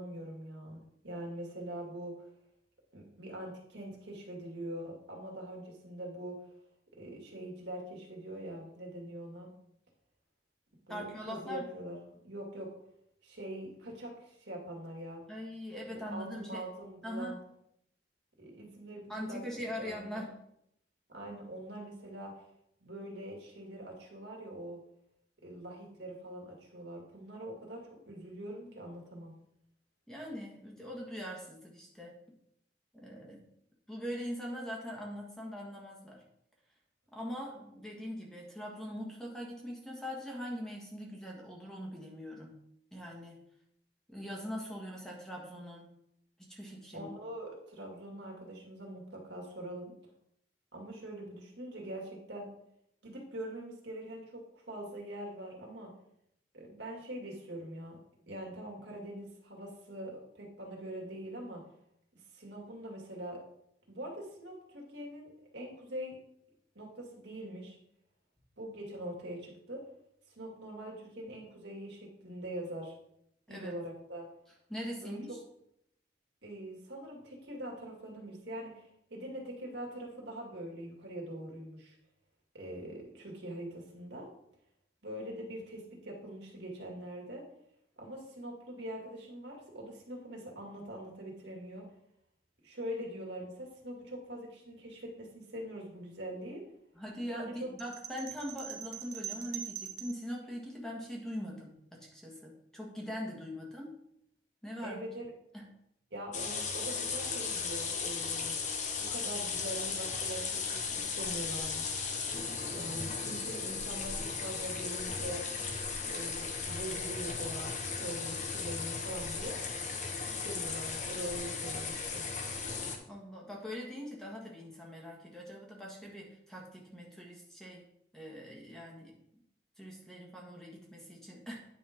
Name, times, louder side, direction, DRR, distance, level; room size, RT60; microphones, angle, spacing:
voice 1, 0.0-2.3 2.9-6.4 7.0-9.5 10.9-12.7 13.2-15.2 15.8-17.4 18.4-20.3 21.1-22.5 22.8-24.8 25.4-29.3 46.9-49.9 50.7-52.5 53.0-55.9 56.5-58.0 58.3-61.6 62.3-63.4 63.9-66.2 66.7-67.8 68.6-69.8 70.3-73.0 73.5-74.3 75.0-75.2 76.4-82.0 82.5-84.3 85.0-87.4 88.0-91.9 92.6-96.6 97.3-97.7 104.8-105.2 106.1-108.6 109.0-112.0 112.7-115.4 116.0-119.6 120.2-122.3, right 1 dB, 80° right, -1 dB, 2.2 m, -43 dB
voice 2, 10.9-11.6 15.3-16.6 17.0-17.3 19.1-20.3 30.1-32.1 32.9-33.4 33.9-36.2 37.1-42.6 42.9-43.4 44.1-45.9 46.4-47.1 73.5-73.7 74.7-75.4 96.9-103.9 104.6-105.0 105.5-105.7 123.1-127.8 128.1-129.1 129.8-131.6, equal, 5° left, -2 dB, 1.6 m, -42 dB
sound 1, 97.8-100.3, right 9 dB, 65° right, 0.9 m, -43 dB
sound 2, 106.3-123.0, left 5 dB, 45° left, 1.0 m, -36 dB
9.6 x 5.4 x 3.6 m, 0.76 s
head